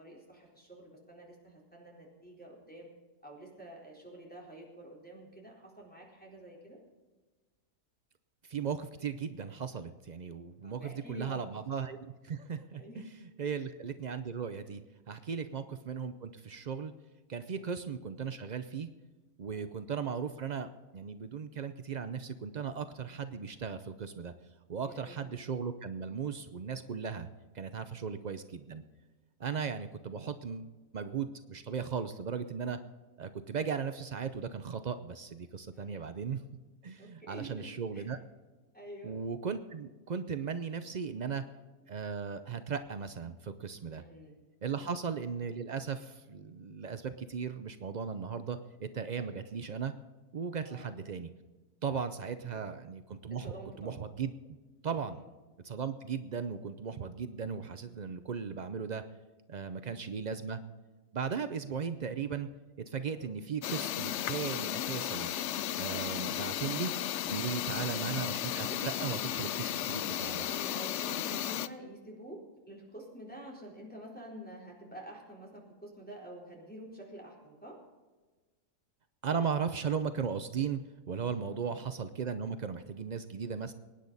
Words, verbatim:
الطريق الصح في الشغل، بس أنا لسه هاستنى النتيجة قدّام، أو لسه شغلي ده هيكبر قدّام وكده، حصل معاك حاجة زي كده؟ في مواقف كتير جدًا حصلت يعني، طب والمواقف دي احكِ لي كلّها على موقف. بعضها هي أيوه. هي اللي خلّتني عندي الرؤية دي. هاحكي لِك موقف منهم كنت في الشغل، كان في قسم كنت أنا شغّال فيه، وكنت أنا معروف إن أنا يعني بدون كلام كتير عن نفسي، كنت أنا أكتر حد بيشتغل في القسم ده، وأكتر جميل. حد شغله كان ملموس، والناس كلّها كانت عارفة شغلي كويس جدًا. أنا يعني كنت باحُط مجهود مش طبيعي خالص، لدرجة إن أنا آآ كنت باجي على نفسي ساعات وده كان خطأ، بس دي قصة تانية بعدين علشان أوكي. الشغل ده. أيوه. وكنت م كنت ممنّي نَفْسي إن أنا آآ هاترقّى مثلًا في القسم ده. إمم. اللي حصل إن للأسف لأسباب كتير مش موضوعنا النهارده، الترقية ما جاتليش أنا، وجات لحد آه. تاني. طبعًا ساعتها يعني كنت مُح اتصدمت كنت مُحبَط طبعًا. جدًا، طبعًا آه. اتصدمت جدًا وكنت مُحبَط جدًا، وحسيت إن كل اللي باعمله ده آآ ما كانش ليه لازمة. بعدها بأسبوعين تقريبًا اتفاجئت إن في قسم تاني أساسًا آمم باعتين لي قالوا لي: "تعالَ معانا عشان أنت هتترقّى وهتدخل القسم الجديد بتاعنا." يعني اضطروا إن هم يسيبوك للقسم ده عشان أنت مثلًا هتبقى أحسن مثلًا في القسم ده أو هتديره بشكل أحسن، صح؟ أنا ما أعرفش هل هُم كانوا قاصدين والّا هو الموضوع حصل كده إن هُم كانوا محتاجين ناس جديدة مثلًا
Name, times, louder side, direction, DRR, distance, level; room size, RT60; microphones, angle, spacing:
voice 1, 0.0-2.9 3.2-6.8 10.6-11.5 12.7-13.1 13.4-13.6 15.3-15.6 17.5-17.6 19.5-19.7 24.7-25.3 27.8-28.1 35.7-36.1 37.0-37.7 37.9-38.1 38.7-39.2 43.9-44.3 44.7-45.0 49.1-49.4 50.6-50.9 52.5-52.7 53.3-54.0 55.0-55.3 59.6-60.0 63.1-63.4 67.5-68.3 70.4-77.8 81.4-81.8, right 1 dB, 5° left, -3 dB, 4.0 m, -49 dB
voice 2, 8.4-14.8 15.1-16.9 17.3-18.9 19.4-24.3 24.7-27.3 27.5-28.8 29.4-32.8 33.2-36.4 36.8-38.2 39.0-41.4 41.9-44.0 44.6-49.9 50.3-51.3 51.8-54.3 54.8-55.2 55.6-59.0 59.5-60.6 61.1-62.5 62.8-65.3 65.8-66.9 67.2-70.4 79.2-80.8 81.1-83.7, right 6 dB, 85° right, 10 dB, 0.3 m, -37 dB
sound 1, 63.6-71.7, left 11 dB, 65° left, 0.7 m, -34 dB
23.0 x 10.0 x 4.1 m, 1.3 s
omnidirectional pair, 1.6 m